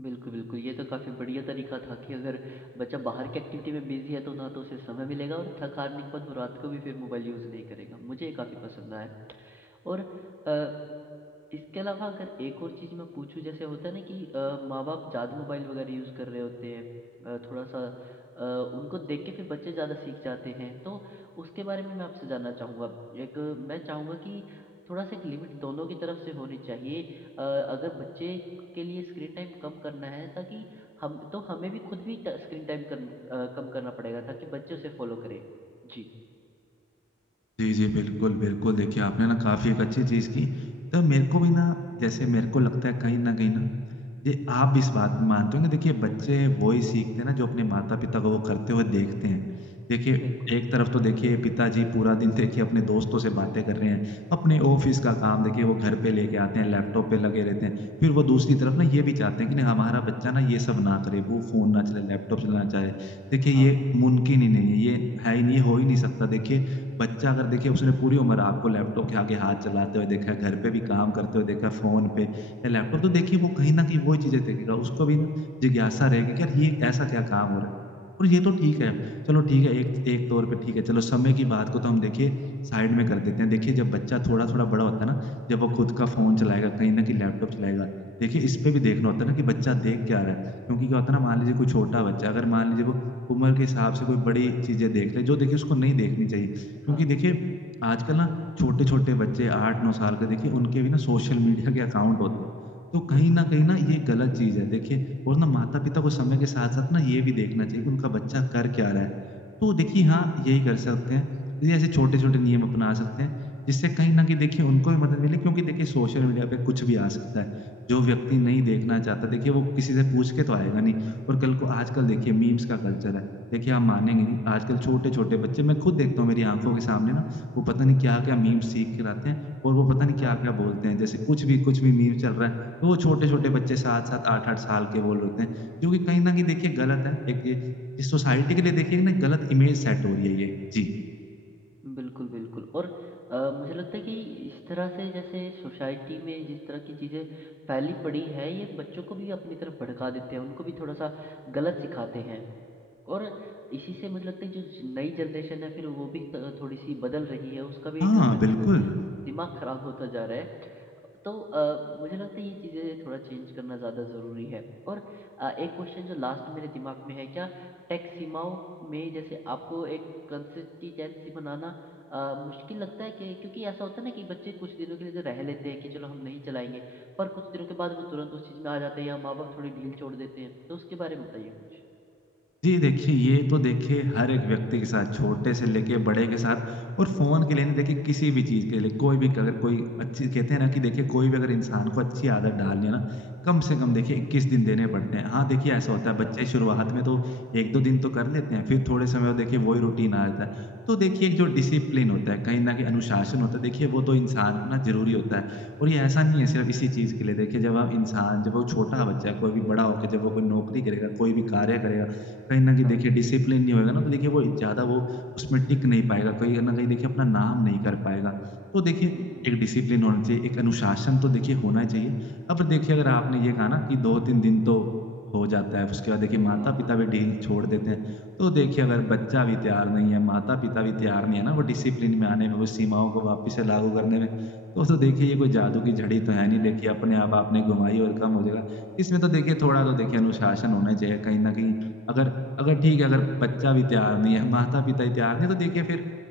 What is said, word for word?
बिल्कुल, बिल्कुल। ये तो काफ़ी बढ़िया तरीका था कि अगर बच्चा बाहर की एक्टिविटी में बिज़ी है तो ना तो उसे समय मिलेगा और थक हारने के बाद वो रात को भी फिर मोबाइल यूज़ नहीं करेगा। मुझे ये काफ़ी पसंद आया। और अ, इसके अलावा अगर एक और चीज़ मैं पूछूँ, जैसे होता है ना कि अ, माँ-बाप ज़्यादा मोबाइल वगैरह यूज़ कर रहे होते हैं, अ, थोड़ा-सा अ, उनको देख के फिर बच्चे ज़्यादा सीख जाते हैं। तो उसके बारे में मैं आपसे जानना चाहूँगा। एक मैं चाहूँगा कि थोड़ा-सा एक लिमिट दोनों की तरफ से होनी चाहिए। अ, अगर बच्चे के लिए स्क्रीन टाइम कम करना है ताकि हम तो हमें भी खुद भी ट स्क्रीन टाइम करन अ, कम करना पड़ेगा ताकि बच्चे उसे फ़ॉलो करें। जी। जी, जी। बिल्कुल, बिल्कुल। देखिए, आपने ना काफ़ी एक अच्छी चीज़ की। तो मेरे को भी ना जैसे मेरे को लगता है कहीं न कहीं ना, ये आप भी इस बात में मानते होंगे देखिए बच्चे वो ही सीखते हैं ना जो अपने माता-पिता को वो करते हुए देखते हैं। देखिए, बिल्कुल। एक तरफ तो देखिए पिताजी पूरा दिन देखिए अपने दोस्तों से बातें कर रहे हैं, अपने ऑफ़िस का काम देखिए वो घर पे लेके आते हैं, लैपटॉप पे लगे रहते हैं। फिर वो दूसरी तरफ ना ये भी चाहते हैं कि ना हमारा बच्चा ना ये सब ना करे, वो फ़ोन ना चलाए, लैपटॉप चलाना चाहे। देखिए, ये हाँ, मुमकिन ही नहीं है, ये है ही नहीं, ये हो ही नहीं सकता। देखिए, बच्चा अगर देखिए उसने पूरी उम्र आपको लैपटॉप के आगे हाथ चलाते हुए देखा है, घर पे भी काम करते हुए देखा है फ़ोन पे या लैपटॉप, तो देखिए वो कहीं न कहीं वही चीज़ें देखेगा। उसको भी ना जिज्ञासा रहेगी कि यार ये ऐसा क्या काम हो रहा है? और ये तो ठीक है, चलो ठीक है, एक एक तौर पे ठीक है, चलो समय की बात को तो हम देखिए साइड में कर देते हैं। देखिए जब बच्चा थोड़ा-थोड़ा बड़ा होता है ना, जब वो खुद का फ़ोन चलाएगा, कहीं न कहीं लैपटॉप चलाएगा, देखिए इस पे भी देखना होता है ना कि बच्चा देख क्या रहा है। क्योंकि क्या होता है ना, मान लीजिए कोई छोटा बच्चा अगर मान लीजिए वो उम्र के हिसाब से कोई बड़ी चीज़ें देख ले, जो देखिए उसको नहीं देखनी चाहिए। क्योंकि हाँ। देखिए आजकल ना छोटे-छोटे बच्चे आठ नौ साल के देखिए उनके भी ना सोशल मीडिया के अकाउंट होते हैं। तो कहीं न कहीं ना ये गलत चीज़ है देखिए, और ना माता-पिता को समय के साथ-साथ ना ये भी देखना चाहिए कि उनका बच्चा कर क्या रहा है। तो देखिए हाँ, यही कर सकते हैं। ये ऐसे छोटे-छोटे नियम अपना सकते हैं, जिससे कहीं न कहीं देखिए उनको भी मदद मिले, क्योंकि देखिए सोशल मीडिया पे कुछ भी आ सकता है। जो व्यक्ति नहीं देखना चाहता देखिए वो किसी से पूछ के तो आएगा नहीं, और कल को आजकल देखिए मीम्स का कल्चर है। देखिए आप मानेंगे नहीं, आजकल छोटे-छोटे बच्चे मैं खुद देखता हूँ मेरी आँखों के सामने ना, वो पता नहीं क्या-क्या मीम्स सीख कर आते हैं और वो पता नहीं हाँ, क्या-क्या बोलते हैं। जैसे कुछ भी कुछ भी मीम चल रहा है, तो वो छोटे-छोटे बच्चे सात सात आठ आठ साल के बोल रहे होते हैं, जो कि कहीं न कहीं देखिए गलत है। एक ये इस सोसाइटी के लिए देखिए ना गलत इमेज सेट हो रही है ये। जी। बिल्कुल, बिल्कुल। और अ, मुझे लगता है कि इस तरह से जैसे सोसाइटी में जिस तरह की चीज़ें फैली पड़ी हैं, ये बच्चों को भी अपनी तरफ भड़का देते हैं, उनको भी थोड़ा-सा गलत सिखाते हैं। और इसी से मुझे लगता है जो ज नई जनरेशन है फिर वो भी त थोड़ी-सी बदल रही है, उसका भी कहीं हाँ, न कहीं बिल्कुल। दिमाग खराब होता जा रहा है। तो अ, मुझे लगता है ये चीज़ें थोड़ा चेंज करना ज़्यादा ज़रूरी है। और अ, एक क्वेश्चन जो लास्ट मेरे दिमाग में है, क्या टेक सीमाओं में जैसे आपको एक कंसिस्टेंसी बनाना अ, मुश्किल लगता है? कि क्योंकि ऐसा होता है ना कि बच्चे कुछ दिनों के लिए तो रह लेते हैं कि चलो हम नहीं चलाएँगे, पर कुछ दिनों के बाद वो तुरंत उस चीज़ में आ जाते हैं या माँ-बाप थोड़ी ढील छोड़ देते हैं। तो उसके बारे में बताइए कुछ? जी, देखिए ये तो देखिए हर एक व्यक्ति के साथ छोटे से लेके बड़े के साथ, और फ़ोन के लिए नहीं देखिए किसी भी चीज़ के लिए कोई भी अगर कोई अच्छी कहते हैं ना कि देखिए कोई भी अगर इंसान को अच्छी आदत डालनी है ना, कम से कम देखिए इक्कीस दिन देने पड़ते हैं। हाँ, देखिए ऐसा होता है बच्चे शुरुआत में तो एक दो दिन तो कर लेते हैं, फिर थोड़े समय बाद देखिए वही रूटीन आ जाता है। तो देखिए एक जो डिसिप्लिन होता है, कहीं न कहीं अनुशासन होता है, देखिए वो तो इंसान को ना ज़रूरी होता है। और ये ऐसा नहीं है सिर्फ़ इसी चीज़ के लिए, देखिए जब आप इंसान जब वो छोटा बच्चा है, कोई भी बड़ा होके जब वो कोई नौकरी करेगा, कोई भी कार्य करेगा, कहीं न कहीं हाँ, देखिए डिसिप्लिन नहीं होएगा ना, तो देखिए वो ज़्यादा वो उसमें टिक नहीं पाएगा, कहीं न कहीं देखिए अपना नाम नहीं कर पाएगा। तो देखिए एक डिसिप्लिन होना चाहिए, एक अनुशासन तो देखिए होना ही चाहिए। अब देखिए अगर आपने ये कहा ना कि दो तीन दिन तो हो जाता है, उसके बाद देखिए हाँ, माता-पिता भी ढील छोड़ देते हैं। तो देखिए अगर बच्चा भी तैयार नहीं है, माता-पिता भी तैयार नहीं है ना वो डिसिप्लिन में आने में, वो सीमाओं को वापस से लागू करने में, तो तो देखिए ये कोई जादू की झड़ी तो है नहीं, देखिए अपने आप आपने घुमाई और कम हो जाएगा। इसमें तो देखिए थोड़ा तो देखिए अनुशासन होना ही चाहिए कहीं न कहीं। अगर अगर ठीक है, अगर बच्चा भी तैयार नहीं है, माता-पिता ही तैयार नहीं है, तो देखिए फिर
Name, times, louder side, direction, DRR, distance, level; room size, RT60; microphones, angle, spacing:
voice 1, 0.0-9.1 9.4-10.1 10.5-10.8 11.5-16.9 17.2-24.6 24.9-28.4 28.7-35.4 35.8-36.1 50.2-50.3 63.5-63.7 78.6-79.0 86.1-86.3 96.9-97.1 103.1-103.5 109.9-110.2 118.3-118.7 130.2-130.4 141.8-152.4 153.1-158.7 159.3-160.5 160.8-160.9 161.2-171.7 172.1-181.5 196.2-196.4 212.8-213.0 219.1-219.5 226.5-226.9 236.6-236.7, equal, 10° right, 4 dB, 1.9 m, -36 dB
voice 2, 37.6-40.5 40.9-43.7 44.2-49.4 49.9-50.2 50.5-57.7 58.0-66.6 67.0-72.3 72.6-75.3 75.6-77.7 78.2-79.0 79.3-82.3 82.7-85.2 85.5-87.9 88.2-90.4 90.7-93.0 93.3-96.5 96.9-97.4 97.8-98.3 98.6-102.5 102.9-109.1 109.6-111.2 111.6-113.3 113.7-117.5 117.9-121.0 121.3-123.2 123.5-127.2 127.6-129.4 129.6-132.5 132.8-135.5 135.8-137.6 138.0-140.9 158.0-159.0 182.6-186.6 187.0-193.0 193.4-197.2 197.5-200.5 200.9-205.4 205.8-212.1 212.5-215.0 215.4-218.3 218.7-219.1 219.4-222.1 222.5-224.9 225.3-228.0 228.4-234.3 234.7-238.6 239.0-241.7 242.1-242.3 242.6-246.0, left 2 dB, 75° left, 8 dB, 1.6 m, -23 dB
29.0 x 16.0 x 9.3 m, 2.8 s
head